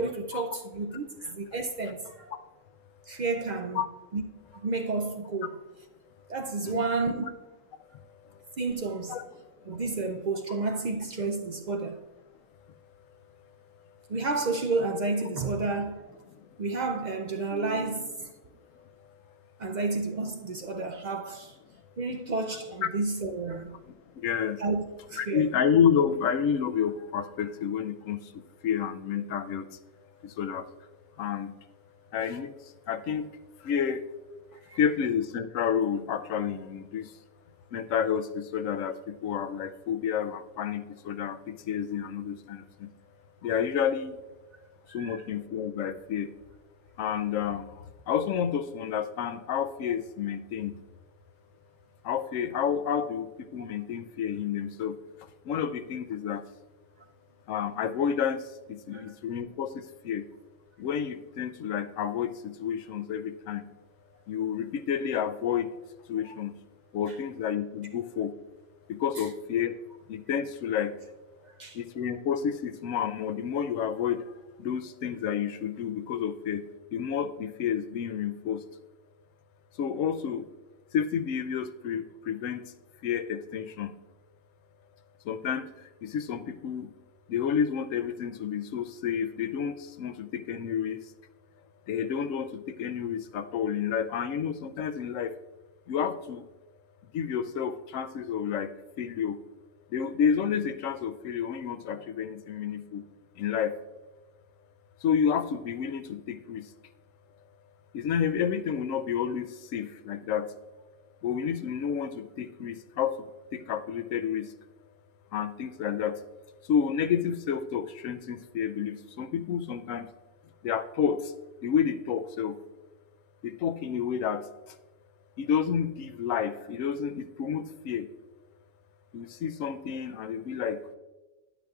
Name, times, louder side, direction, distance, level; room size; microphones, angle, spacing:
voice 1, 0.0-2.5 3.1-3.8 4.1-4.2 4.5-5.5 6.3-7.2 8.6-9.2 9.7-12.0 14.1-16.0 16.6-18.3 19.6-21.6 22.0-23.7 24.6-24.8 25.1-25.5 34.7-34.8 44.9-45.2 58.9-59.1 66.3-66.4 71.6-71.8, right 3 dB, 55° right, 0.5 m, -31 dB
voice 2, 23.9-24.6 25.2-29.8 30.2-30.9 31.2-31.6 32.1-33.3 33.6-34.0 34.7-37.1 37.7-42.9 43.4-44.2 44.9-46.3 47.0-50.8 52.0-56.4 57.5-60.3 60.8-63.6 64.3-65.7 66.1-66.6 66.9-68.3 68.9-69.8 70.1-70.9 71.7-76.6 76.9-78.6 79.7-80.5 80.9-82.7 83.0-83.9 85.2-86.9 87.3-91.1 91.9-95.4 95.9-96.4 97.1-99.4 99.9-103.0 103.4-103.8 105.0-106.7 107.9-110.5 111.2-114.5 115.3-116.2 116.6-120.1 120.6-121.4 121.6-122.6 123.4-124.8 125.4-128.1 129.1-130.8, left 8 dB, 85° left, 1.0 m, -30 dB
10.5 x 9.2 x 2.4 m
omnidirectional pair, 1.3 m